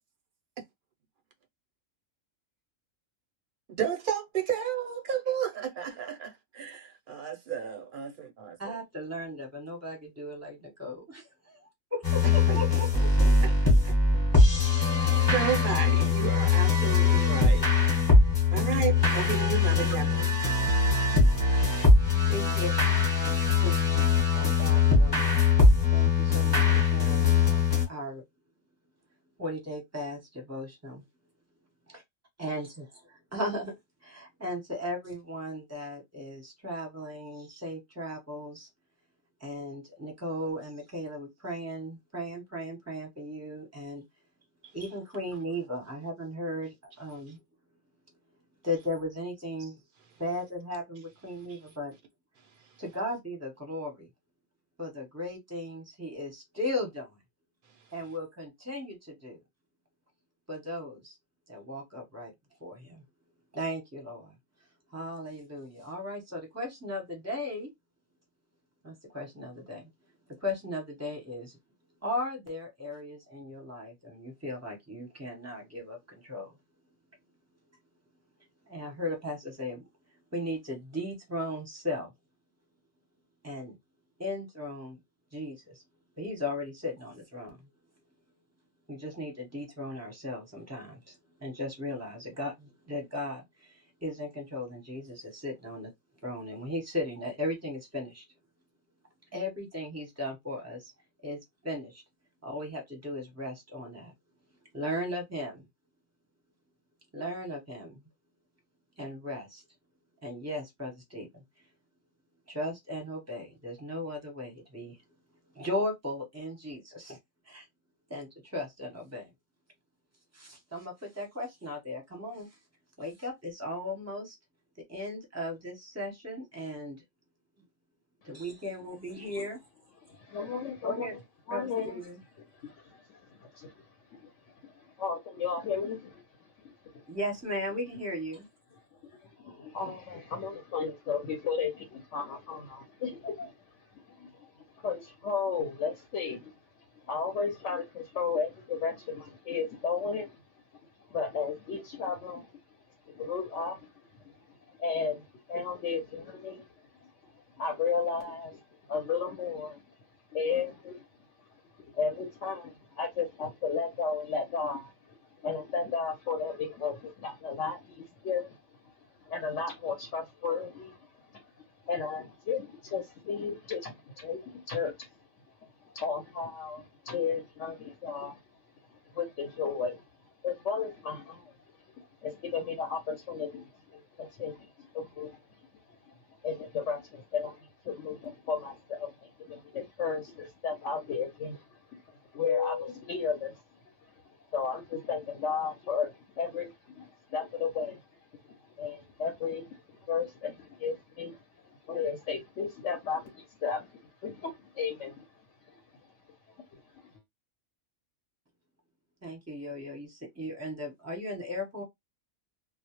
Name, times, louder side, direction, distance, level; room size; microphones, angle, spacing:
voice 1, 3.8-8.8 12.5-12.8 13.2-13.5 13.8-14.0 14.7-14.8 15.1-17.7 18.5-20.3 51.5-51.6, right 8 dB, 55° right, 0.6 m, -32 dB
voice 2, 8.6-12.2 12.5-12.9 13.2-13.3 22.3-22.7 23.6-23.8 24.3-25.3 25.9-28.2 29.4-31.0 31.9-32.0 32.4-33.8 34.0-38.7 39.4-44.0 44.7-47.4 48.6-49.8 50.2-51.9 52.8-54.1 54.8-57.2 57.9-59.4 60.5-61.2 61.5-62.3 62.6-63.0 63.5-64.3 64.9-67.7 68.8-69.9 70.4-71.6 72.0-76.5 78.7-79.8 80.3-82.1 83.4-83.8 84.2-85.0 85.3-85.8 86.2-87.7 88.9-91.1 91.4-95.9 96.2-98.2 99.3-100.9 101.2-102.0 102.4-104.1 104.7-105.6 107.1-108.0 109.0-109.6 110.2-111.4 112.5-115.0 115.5-117.2 117.5-117.7 118.1-119.3 120.3-122.5 123.0-124.4 124.9-127.0 128.2-129.6 130.8-131.2 131.5-132.2 137.1-138.5 209.2-211.8, left 1 dB, 15° right, 0.6 m, -37 dB
sound 1, 12.0-27.9, left 4 dB, 20° left, 1.0 m, -22 dB
voice 3, 130.1-131.1 131.5-132.0 132.6-133.7 134.1-134.3 134.6-136.2 136.6-137.0 139.4-143.6 143.9-144.5 144.8-146.5 147.0-150.4 151.0-152.5 153.1-156.7 157.0-158.6 158.9-159.8 160.3-161.1 161.9-168.6 169.2-171.0 171.3-171.4 171.8-175.1 175.8-178.4 179.1-180.0 180.4-181.5 182.0-185.4 186.0-193.6 194.5-198.0 198.3-205.3 205.7-205.8 206.7-206.8, left 6 dB, 65° left, 0.9 m, -34 dB
2.3 x 2.0 x 2.8 m
omnidirectional pair, 1.4 m